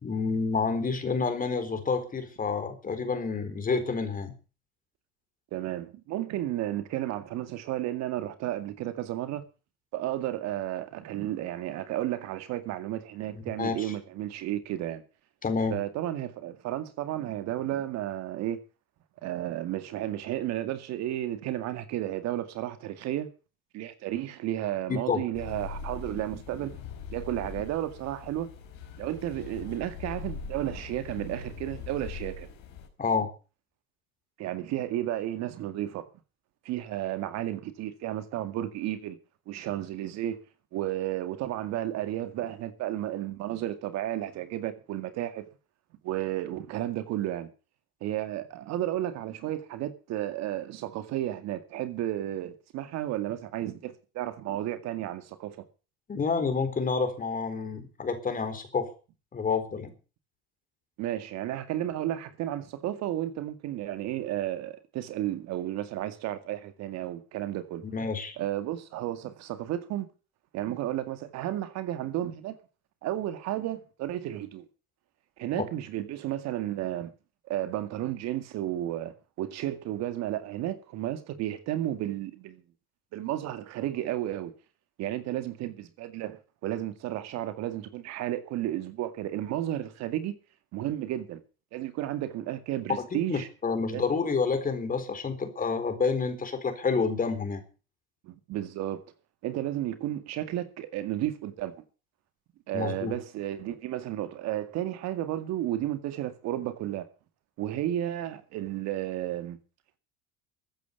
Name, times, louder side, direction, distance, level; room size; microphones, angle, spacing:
voice 1, 0.0-4.3 13.6-13.9 15.4-15.8 24.9-25.2 33.0-33.3 56.1-58.9 59.3-59.9 67.9-68.4 75.6-75.7 93.1-97.6 102.7-103.1, left 4 dB, 25° left, 4.1 m, -29 dB
voice 2, 5.5-9.4 9.9-15.0 15.7-18.6 19.2-23.3 23.7-26.8 27.1-28.5 29.0-32.5 34.4-36.0 36.6-39.2 39.5-40.4 40.7-45.4 46.0-47.5 48.0-55.6 61.0-67.8 68.4-70.1 70.5-72.5 73.0-74.7 75.4-77.1 77.5-82.6 83.1-84.5 85.0-90.3 90.7-91.4 91.7-93.5 93.9-94.0 98.2-99.0 99.4-101.7 102.7-107.1 107.6-109.6, right 13 dB, 55° right, 2.1 m, -33 dB
sound 1, 25.3-32.9, left 5 dB, 60° left, 4.9 m, -41 dB
14.0 x 9.0 x 8.3 m
supercardioid pair, 95°, 31 cm